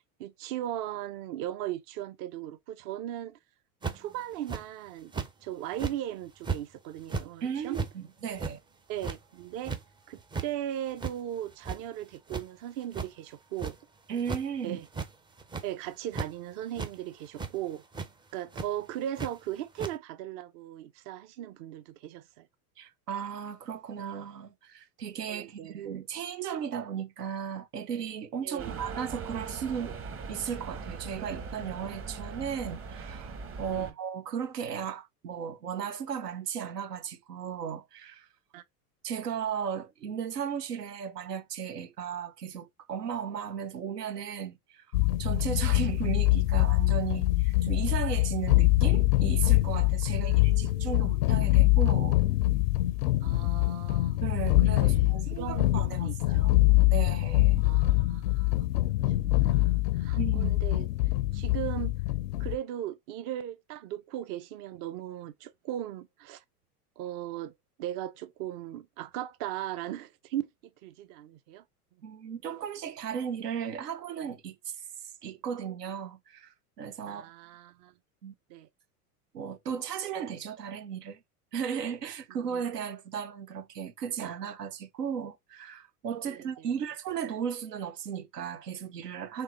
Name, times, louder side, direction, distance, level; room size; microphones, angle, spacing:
voice 1, 0.2-3.4 3.9-5.1 5.4-7.8 8.9-9.7 10.1-13.8 14.6-14.9 15.6-17.8 18.3-22.5 25.3-25.8 28.4-28.8 33.7-33.9 38.5-38.6 50.1-51.0 53.2-54.2 54.8-56.6 57.5-58.7 59.0-60.9 61.3-61.9 62.4-66.4 67.0-67.5 67.8-71.6 77.1-77.9 78.5-78.7 86.2-86.7, right 12 dB, 45° right, 0.7 m, -38 dB
sound 1, 3.8-4.1 4.5-4.6 5.1-5.3 5.7-6.0 6.4-6.6 7.0-7.3 7.7-7.9 8.3-8.6 9.0-9.2 9.6-9.8 10.2-10.5 11.0-11.1 11.5-12.0 12.3-12.4 12.9-13.1 13.6-13.7 14.2-14.4 14.9-15.1 15.4-15.7 16.1-16.3 16.8-16.9 17.4-17.5 17.9-18.1 18.5-18.7 19.2-19.3 19.8-19.9, right 4 dB, 10° right, 0.4 m, -34 dB
voice 2, 7.4-8.6 14.1-14.8 22.8-30.0 30.3-38.3 39.0-44.8 45.2-52.2 54.2-56.5 56.9-57.6 60.2-60.6 72.0-74.8 75.2-77.3 78.2-78.3 79.3-81.2 81.5-89.4, right 7 dB, 85° right, 0.8 m, -36 dB
sound 2, 28.6-33.9, right 5 dB, 30° right, 1.0 m, -40 dB
sound 3, 44.9-62.6, left 18 dB, 85° left, 0.5 m, -24 dB
3.7 x 3.0 x 3.9 m
hypercardioid pair, 85°, 46 cm